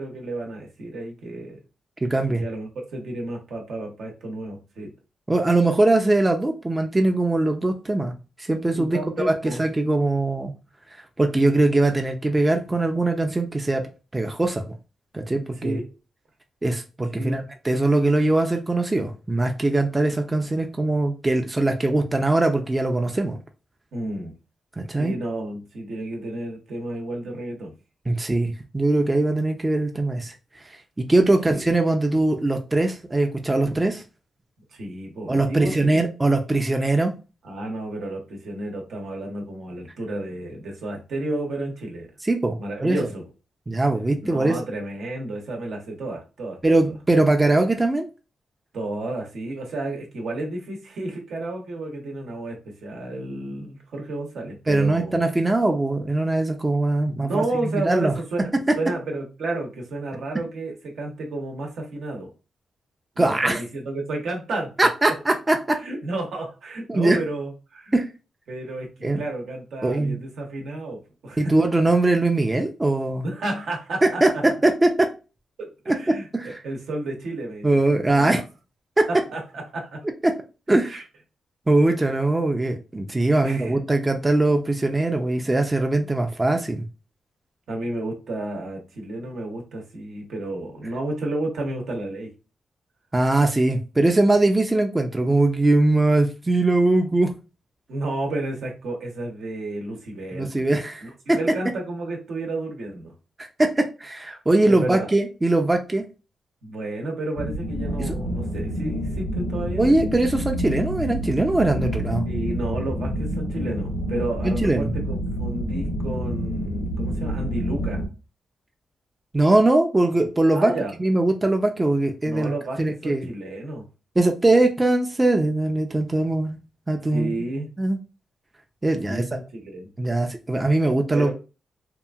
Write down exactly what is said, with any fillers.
creo que le van a decir ahí que, Que que a cambie. lo mejor se tire más para pa, pa pa esto nuevo, sí. O a lo mejor hace las dos, pues mantiene como los dos temas. Siempre sus discos capaz También, que pues, saque como. Porque yo creo que va a tener que pegar con alguna canción que sea pegajosa, pues, ¿cachai? Porque sí, es, porque sí, finalmente eso es lo que lo llevó a ser conocido. Más que cantar esas canciones como que son las que gustan ahora porque ya lo conocemos. mm, sí, ¿Cachai? no, sí tiene que tener temas igual de reggaetón. Sí, yo creo que ahí va a tener que ver el tema ese. ¿Y qué otras Sí, canciones ponte tú los tres? ¿Has escuchado los tres? sí, ¿O pues, los digo prisioneros? sí. ¿O los prisioneros? Ah, no, pero Los Prisioneros estamos hablando como a la altura de, de Soda Stereo, pero en Chile. Sí, pues, por eso. Maravilloso. Ya, pues, viste, por No, eso. tremendo, esa me la sé todas, todas, todas, Pero, todas. pero para karaoke también. Todas, sí. O sea, es que igual es difícil karaoke porque tiene una voz especial el Jorge González, Pero no es tan pero afinado, pues. En una de esas como más, más no, fácil o sea, por eso imitarlo. suena, suena, pero claro, que suena raro que se cante como más afinado. No estoy diciendo que soy cantante. No, no, Ya. pero, pero es que Eh, claro, canta oye, bien desafinado. ¿y tu otro nombre es Luis Miguel? ¿O? El sol de Chile me dicen. o- ay, mucho, ¿no? Porque sí, a mí me gusta cantar Los Prisioneros, pues, y se hace de repente más fácil. A mí me gusta chileno, me gusta así, pero no a muchos les gusta, me gusta la ley. Ah, sí, pero ese es más difícil encuentro, como que más sílabo. No, pero esa es, co- esa es de No Lucibel, sé, po. ve- Lucibel canta como que estuviera durmiendo. Oye, ¿y Es los verdad. Vázquez? ¿Y los Vázquez? Bueno, pero parece que ya Eso- no, no sé si existen todavía. Oye, pero esos son chilenos, ¿eran chilenos o eran de otro lado? Y no, los Vázquez son chilenos, pero a Son lo mejor chilenos. te confundís con, ¿cómo se llama? Andy Luca. No, no, porque, por los Ah, Vázquez, que a ya. mí me gustan los Vázquez, porque es de No, las los canciones Vázquez son que. chilenos. Esa, te cansé de darle tanto amor a tu. Sí, Ah, eh, ya, sí, son esa. chilenos. Ya, sí, a mí me gustan los. Pero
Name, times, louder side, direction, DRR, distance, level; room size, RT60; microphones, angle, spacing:
voice 1, 0.0-1.6 2.3-4.9 8.7-9.6 15.6-15.8 17.1-17.5 23.9-24.3 25.0-27.7 31.5-31.6 34.7-35.9 37.4-42.1 42.6-43.2 44.2-46.8 48.7-55.2 57.2-58.5 58.7-62.3 63.2-64.7 65.0-65.1 65.8-67.9 68.5-71.5 73.2-74.4 75.6-77.7 78.1-78.4 79.1-80.0 80.9-81.0 83.4-83.7 87.7-92.3 97.9-100.7 101.0-103.1 104.6-105.1 106.6-109.9 112.3-118.0 120.5-120.9 122.2-123.9 127.1-127.7 129.1-129.9 131.1-131.3, right 2 dB, 75° right, 1 dB, 0.8 m, -31 dB
voice 2, 2.0-2.4 5.3-9.3 9.6-10.5 11.2-13.8 14.1-14.6 15.1-15.8 16.6-23.4 24.9-25.1 28.1-30.3 30.6-34.0 35.3-37.1 42.2-43.0 43.7-44.5 46.6-48.1 54.7-58.1 63.2-63.6 64.8-65.8 66.9-67.2 67.9-68.1 69.0-69.2 69.8-70.2 71.4-73.3 74.2-75.1 75.9-76.6 77.6-78.4 79.0-79.1 80.2-80.3 80.7-81.0 81.7-86.8 93.1-97.3 100.3-101.4 103.4-106.0 108.0-108.2 109.8-112.3 114.4-114.9 119.3-120.7 121.0-122.5 122.8-123.3 124.2-126.6 126.9-127.3 127.8-128.0 128.8-129.2 130.0-131.3, right 2 dB, 20° right, 4 dB, 0.4 m, -21 dB
sound 1, 107.4-118.1, equal, 80° left, 0.8 m, -28 dB
2.8 x 2.4 x 2.3 m, 0.31 s
cardioid pair, 65°, 0 cm